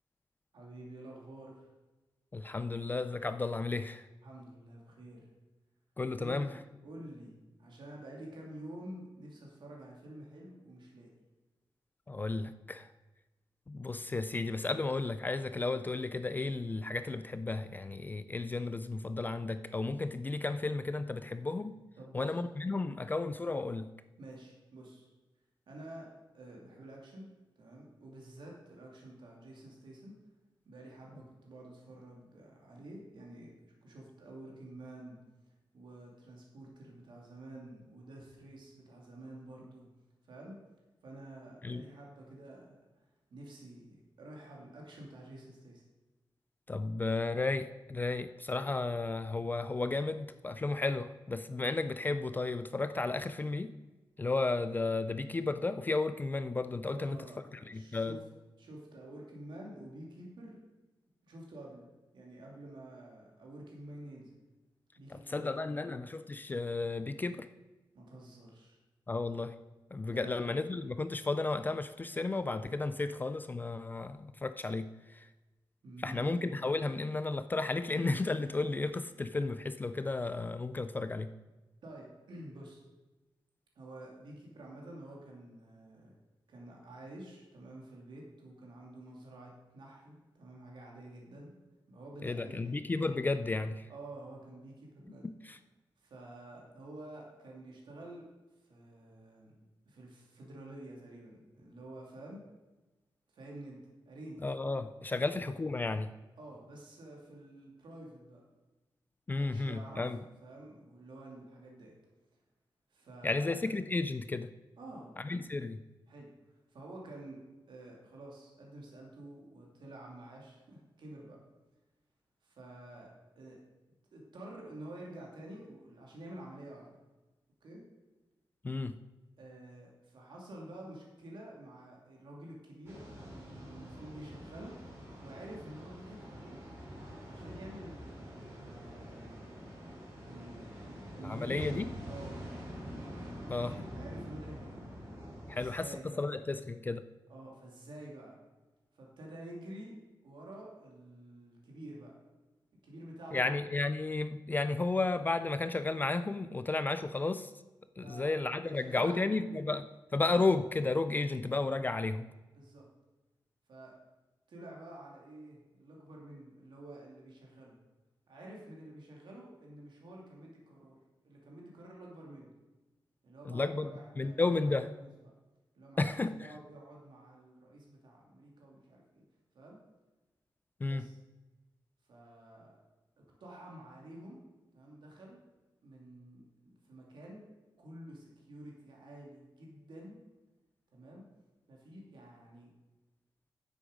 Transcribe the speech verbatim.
حبيبي، ايه الاخبار؟ الحمد لله. ازيك يا عبد الله؟ عامل ايه؟ الحمد لله بخير. كله ايه؟ تمام. قول لي، عشان أنا بقالي كام يوم نفسي اتفرج على فيلم حلو ومش لاقي. اقول لك. بص يا سيدي، بس قبل ما اقول لك عايزك الاول تقول لي كده ايه الحاجات اللي بتحبها، يعني ايه ايه الجنرز المفضله عندك، او ممكن تدي لي كام فيلم كده انت بتحبهم، طب وانا بص. ممكن منهم اكون صوره واقول لك. ماشي، بص. انا أه بحب الاكشن، تمام، وبالذات الاكشن بتاع جيسون ستيسن. بقالي حبة كنت بقعد اتفرج عليه، يعني شفت A Working Man وترانسبورتر بتاع زمان وديث ريس بتاع زمان برضو، فاهم؟ فانا حلو. بقالي حبة كده نفسي رايحة الأكشن بتاع جيسون ستيسن. طب آه، رايق رايق بصراحه. هو هو جامد وافلامه حلوه، بس بما انك بتحبه، طيب اتفرجت على اخر فيلم ليه اللي هو ذا ذا بي كيبر ده، وفي اوركينج مان برضه انت قلت ان انت اه، اتفرجت عليه ف... شفت شفت A Working Man وبي كيبر. شفته قبله، يعني قبل ما A Working Man ينزل. بي طب كيبر تصدق بقى ان انا ما شفتش بي كيبر؟ ما تهزرش. اه والله بجد، لما ازاي؟ نزل ما كنتش فاضي انا وقتها، ما شفتوش سينما، وبعد كده نسيت خالص وما ما اتفرجتش عليه. فاحنا ممكن مم. نحولها من ان انا اللي اقترح عليك، لان انت اللي تقول لي ايه قصة الفيلم، بحيث لو كده ممكن اتفرج عليه. طيب بص. هو بي كيبر عامة هو كان آه، كان عايش تمام في البيت، وكان عنده مزرعة نحل، تمام، حاجة عادية جدا. هو ايه ده، كان بي بالعادي. كيبر بجد يعني؟ اه، هو كان بي كيبر بجد. فهو كان بيشتغل في في الفيدرالية تقريبا، اللي هو فاهم. فاهمني انت؟ قاريني. اه اه، شغال في الحكومة يعني. اه، بس في البرايفت بقى. محدش امم يعرف، فاهم. فاهم، واللي هو الحاجات ديت. ف يعني زي سيكريت ايجنت كده، اه عميل سري. حلو. فهو كان آه خلاص قدم استقالته وطلع على المعاش كبر بقى. ف آه، اضطر ان هو يرجع تاني و- عشان يعمل عملية واحدة. اوكي. امم آه فحصل بقى مشكلة مع الراجل الكبير اللي المفروض يشغله، وعرف ان هو بيضحك عليه عشان يعمل ال ال ال العملية المهمة دي. اه اه عرف المهمة. حلو، حاسس فازاي القصة بقى؟ بدأت تسخن كده. اه فازاي بقى؟ فابتدى يجري ورا الكبير بقى، الكبير بتاعهم يعني هم. يعني يعني هو بعد ما كان شغال معاهم وطلع معاش وخلاص، زي العادة رجعوه فاشتغل. تاني، فبقى فبقى روج كده، روج ايجنت بقى وراجع عليهم. بالظبط. فطلع بقى على ايه اللي اكبر منه، اللي هو اللي بيشغله. عرف من اللي بيشغله ان مش هو اللي كان مدي القرار، اللي كان مدي القرار اللي اكبر منه، اللي هو اللي معاه اكبر الواحد من ده ومن الوايت ده. هاوس بقى، اللي هو معاه الواحد بتاعه بيقعد مع الرئيس بتاع امريكا ومش عارف ايه، فاهم؟ بس امم فاقتحم عليهم، تمام، دخل من في مكان كله سكيورتي عالي جدا، تمام. ما في يعني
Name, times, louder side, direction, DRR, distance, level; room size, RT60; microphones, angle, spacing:
voice 1, 0.5-1.7 4.2-5.3 6.2-6.5 6.8-11.1 22.0-22.4 24.2-25.1 25.7-26.1 26.3-30.2 30.6-35.2 35.7-39.9 40.2-40.6 41.0-42.8 43.3-45.8 56.9-58.2 58.6-60.6 61.2-61.9 62.1-64.3 65.0-66.1 67.9-68.8 70.1-70.6 75.8-76.7 81.8-82.8 83.8-86.2 86.5-91.5 91.9-92.8 93.9-95.3 96.0-98.3 98.6-99.5 99.9-102.4 103.3-103.8 104.0-104.5 105.1-105.4 106.4-108.4 109.3-110.1 110.4-111.9 112.9-113.7 114.8-115.2 116.1-117.4 117.7-121.4 122.4-123.6 124.1-127.0 127.6-127.8 129.4-134.7 135.2-136.6 137.2-139.5 140.2-142.4 143.6-144.9 145.5-146.3 147.3-148.4 148.9-150.0 150.2-152.1 152.8-153.6 157.9-158.3 158.6-159.4 162.5-162.9 163.7-163.9 164.5-167.8 168.3-171.0 171.2-172.6 173.2-175.3 175.7-179.2 179.5-179.8 180.9-181.2 182.1-182.7 183.2-184.4 184.7-185.4 185.8-187.4 187.8-190.2 190.9-191.3 191.7-192.7, right 1 dB, 70° right, -2 dB, 2.5 m, -49 dB
voice 2, 2.3-4.1 6.0-6.5 12.1-12.9 13.7-21.8 22.1-23.9 41.6-41.8 46.7-53.7 54.2-57.2 57.7-58.2 65.1-67.5 69.1-69.6 69.9-75.3 76.0-81.3 92.2-93.9 95.4-95.6 104.4-106.1 109.3-110.2 113.2-114.5 115.2-115.8 128.6-129.0 141.2-141.9 143.5-143.7 145.5-147.0 153.3-157.5 158.0-162.3 173.4-173.9 174.2-174.9 176.0-176.5 180.8-181.1, left 3 dB, 20° left, 11 dB, 0.3 m, -33 dB
sound 1, 132.8-145.7, equal, 30° right, 2.9 m, -46 dB
10.0 x 7.8 x 5.0 m, 1.1 s
wide cardioid pair, 175°, 8 cm